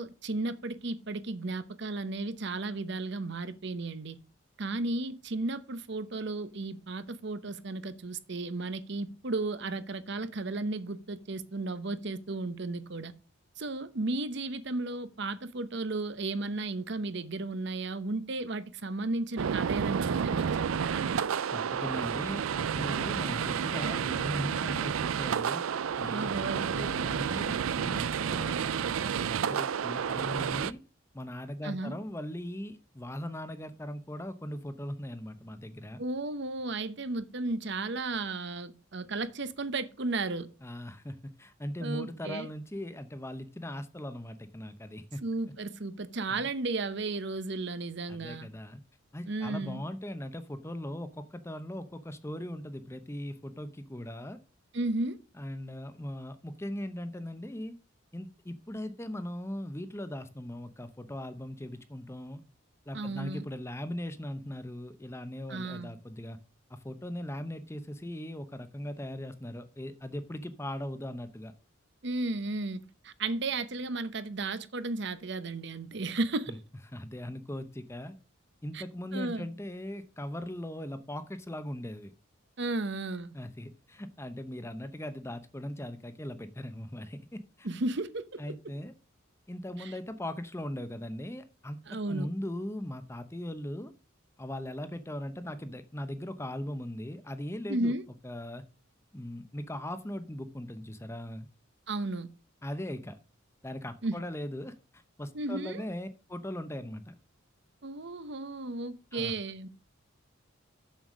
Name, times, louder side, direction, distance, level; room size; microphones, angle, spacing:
voice 1, 0.0-4.2 4.6-13.1 13.6-20.5 20.8-21.0 26.1-26.7 31.6-32.0 36.0-40.5 41.8-42.5 45.2-48.5 49.3-49.8 54.7-55.2 62.9-63.4 65.5-65.9 72.0-76.5 78.7-78.8 79.1-79.5 82.6-83.3 87.6-88.5 89.8-89.9 91.9-92.3 97.7-98.0 101.9-102.3 104.0-104.2 105.3-105.9 107.8-109.7, right 2 dB, 60° right, 0.9 m, -34 dB
sound 1, 19.4-30.7, right 7 dB, 90° right, 0.4 m, -30 dB
voice 2, 21.5-30.8 31.1-36.0 40.6-45.2 46.3-46.5 48.1-48.8 49.1-54.4 55.4-57.8 58.1-62.4 62.9-66.4 66.7-71.5 76.5-76.6 76.9-78.2 78.6-82.1 83.3-87.7 88.4-88.9 89.5-91.8 92.1-93.9 94.4-97.9 98.2-98.6 99.1-101.5 102.6-103.2 103.6-107.1 109.1-109.3, left 1 dB, 15° left, 0.8 m, -39 dB
7.3 x 7.0 x 6.2 m
head